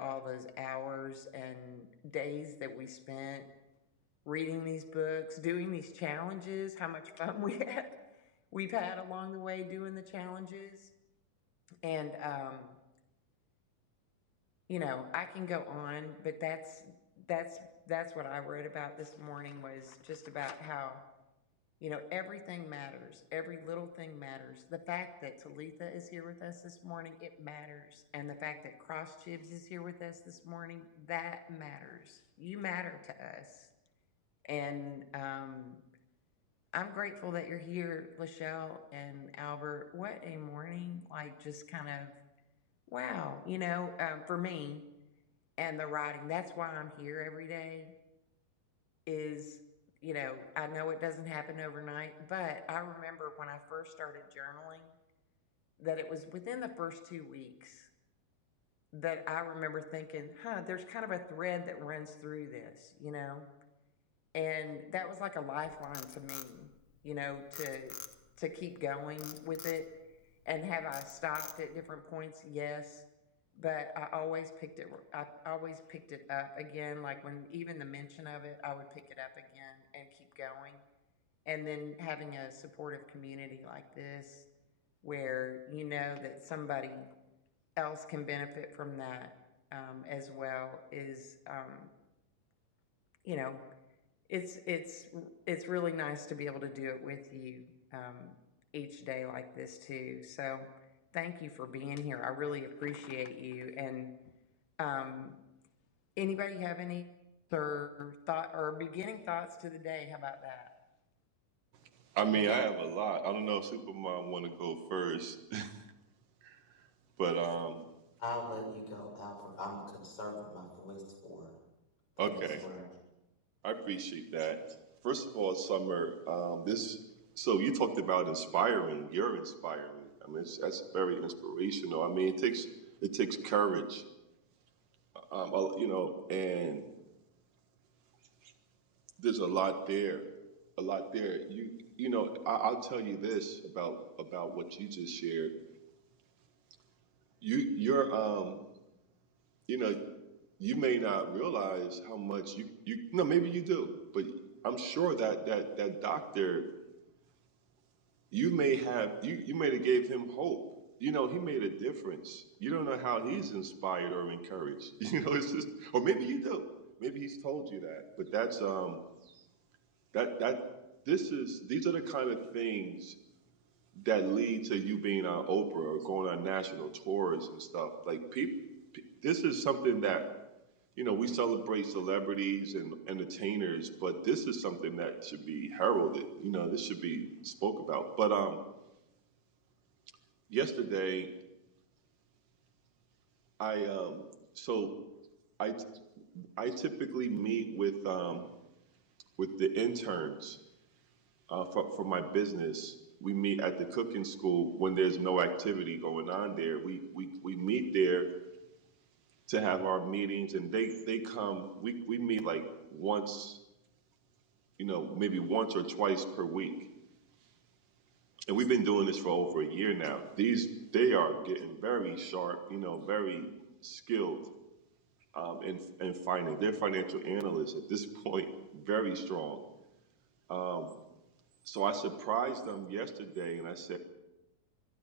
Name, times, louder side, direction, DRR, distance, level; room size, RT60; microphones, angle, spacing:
voice 1, 0.0-3.5 4.3-7.9 8.5-10.9 11.8-12.8 14.7-21.0 21.8-33.7 34.4-35.8 36.7-42.1 42.9-44.8 45.6-47.9 49.1-49.6 50.0-54.9 55.8-57.9 58.9-63.5 64.3-66.7 67.0-68.0 68.4-69.9 70.5-73.0 73.6-80.8 81.5-84.4 85.0-87.1 87.8-89.3 89.7-91.9 93.2-93.6 94.3-97.6 97.9-98.4 98.7-100.7 101.1-104.1 104.8-105.3 106.2-107.0 107.5-110.7 112.3-112.6, left 9 dB, 90° left, 9 dB, 2.8 m, -40 dB
Frog, 65.6-67.2 67.5-68.4 69.2-69.8 70.3-70.6 70.9-71.8, left 10 dB, 60° left, 1.8 m, -46 dB
voice 2, 112.1-115.7 116.4-116.6 117.2-117.8 122.2-122.6 123.6-124.6 125.0-127.0 127.4-132.7 133.0-134.0 135.2-136.8 139.2-140.2 140.8-141.7 142.0-145.5 147.4-148.6 149.7-150.0 150.6-153.9 154.1-154.3 154.6-156.6 158.3-160.6 161.0-166.6 167.0-169.0 170.1-170.6 171.1-173.1 174.0-178.5 179.2-180.3 181.0-188.6 190.5-191.3 193.6-194.2 194.6-194.9 195.6-195.7 196.3-198.5 199.4-200.6 201.5-202.9 203.2-208.3 209.5-212.6 212.9-213.6 214.8-216.7 218.5-220.7 220.9-223.5 223.8-224.4 225.3-228.5 228.7-229.6 230.5-230.9 231.7-234.0, right 6 dB, 80° right, 7 dB, 3.2 m, -33 dB
voice 3, 118.2-121.5 122.2-122.9, left 1 dB, 40° left, 2 dB, 8.1 m, -42 dB
25.0 x 22.0 x 5.6 m, 0.93 s
omnidirectional pair, 3.8 m